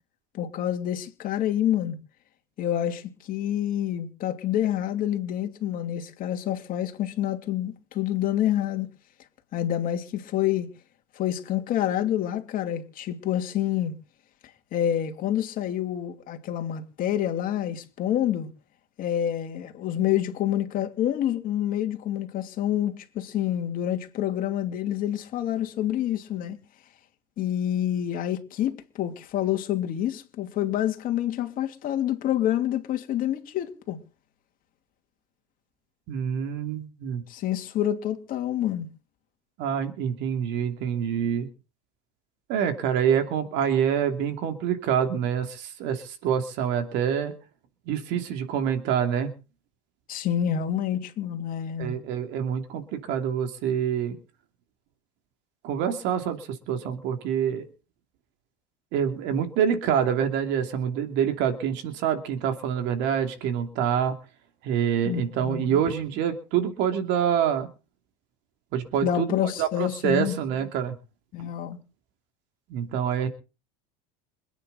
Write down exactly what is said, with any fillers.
Por causa desse cara aí, mano. Eu acho que tá tudo errado ali dentro, mano. E esse cara só faz continuar tudo, tudo dando errado. Ainda mais que foi, foi escancarado lá, cara. Tipo assim, é, quando saiu aquela matéria lá expondo, é, os meios de comunicação, um dos um meio de comunicação, tipo assim, durante o programa deles, eles falaram sobre isso, né? E a equipe, pô, que falou sobre isso, pô, foi basicamente afastada do programa e depois foi demitido, pô. Hum, Censura total, mano. ah, entendi, entendi. É, cara, aí é, com- aí é bem complicado, né? Essa, essa situação é até difícil de comentar, né? Sim, realmente, mano. É, É, é, é muito complicado você conversar sobre essa situação, porque é, é muito delicado, a verdade é essa, é muito de- delicado, porque a gente não sabe quem está falando a verdade, quem não está. Então, e uhum. hoje em dia tudo pode dar, pode, pode, Dá o tudo pode dar processo, né? processo, né, cara? Real. Então, aí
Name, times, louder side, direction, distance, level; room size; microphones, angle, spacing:
voice 1, 0.3-2.0 2.6-8.9 9.5-10.7 11.1-13.9 14.7-18.5 19.0-26.6 27.4-34.0 37.3-38.9 50.1-52.0 65.0-65.8 69.0-70.4 71.3-71.8, left 11 dB, 40° left, 2.8 m, -27 dB
voice 2, 36.1-37.2 39.6-41.5 42.5-47.3 47.9-49.3 51.8-54.2 55.6-57.6 58.9-64.1 64.6-67.7 68.7-69.3 69.6-70.9 72.7-73.3, right 8 dB, 60° right, 2.7 m, -26 dB
26.5 x 9.6 x 4.1 m
supercardioid pair, 130°, 21 cm